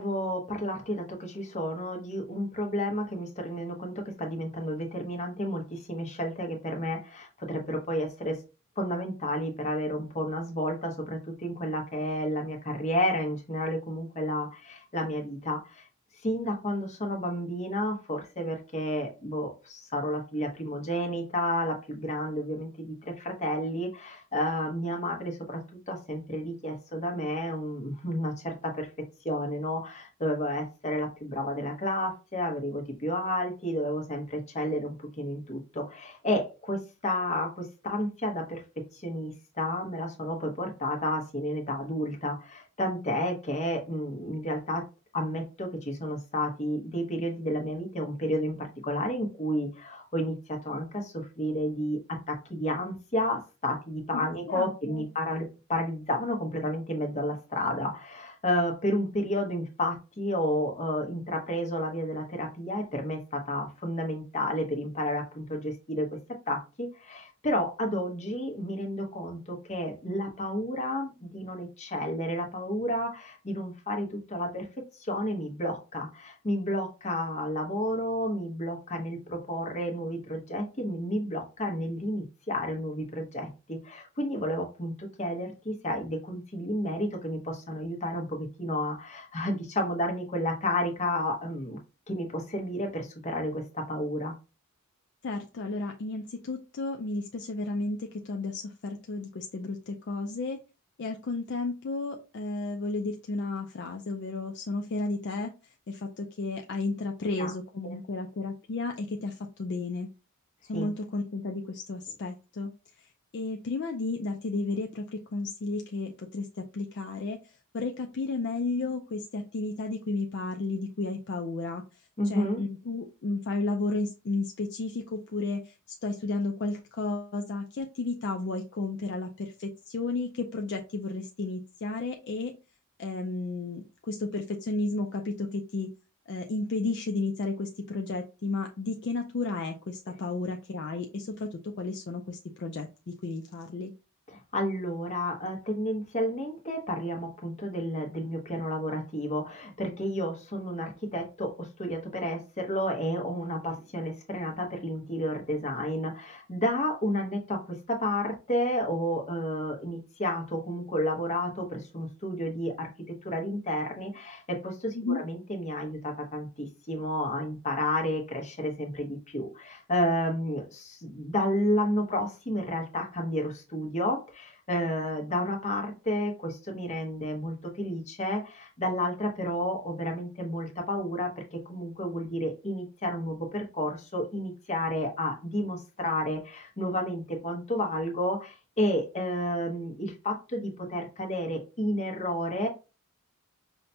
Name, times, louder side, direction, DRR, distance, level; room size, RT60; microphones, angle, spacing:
voice 1, 0.0-8.4 8.8-15.8 16.2-28.9 29.2-44.8 45.1-66.1 66.5-91.8 92.1-94.3 107.4-107.5 107.8-108.0 110.7-110.9 122.2-122.6 144.3-192.7, left 1 dB, 30° left, 2 dB, 0.9 m, -31 dB
voice 2, 54.5-55.1 95.2-100.6 101.0-105.5 105.9-109.3 109.6-110.1 110.7-112.7 113.3-116.5 116.7-117.4 117.7-121.8 122.3-125.7 126.0-132.5 133.0-135.9 136.3-143.9 164.9-165.2, left 3 dB, 55° left, 3 dB, 0.4 m, -33 dB
5.5 x 2.2 x 2.7 m, 0.30 s
head